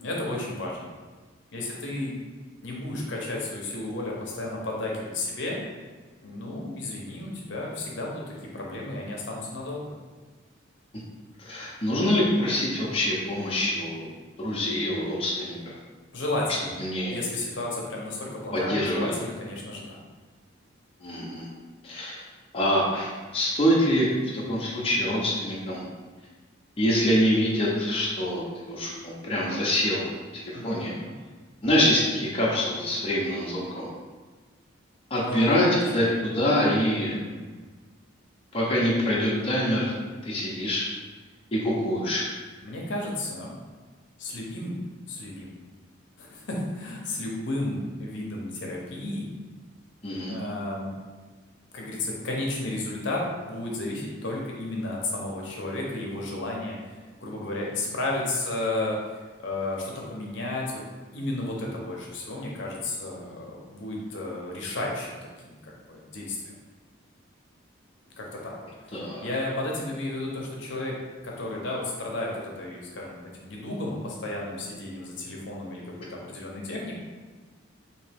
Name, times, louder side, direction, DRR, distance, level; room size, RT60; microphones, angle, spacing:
voice 1, 0.0-0.9 1.5-2.1 2.6-5.6 6.2-9.9 16.1-16.7 17.1-20.0 30.5-31.2 35.2-35.6 36.0-36.2 37.1-37.4 42.6-43.5 44.2-44.7 45.1-45.5 46.2-49.3 50.3-50.9 51.7-56.7 57.2-59.0 59.4-60.8 61.1-65.1 65.4-66.5 68.2-68.5 69.2-70.9 71.2-76.9, left 2 dB, 65° left, -2 dB, 0.7 m, -33 dB
voice 2, 11.4-14.1 14.4-15.6 16.8-17.1 18.5-19.1 21.0-21.5 21.8-22.2 22.5-25.8 26.8-30.9 31.6-33.9 35.1-37.2 38.5-39.9 40.2-40.9 41.5-42.2 50.0-50.3 68.9-69.3, equal, 30° left, -6 dB, 0.6 m, -25 dB
3.4 x 2.7 x 3.4 m, 1.4 s
head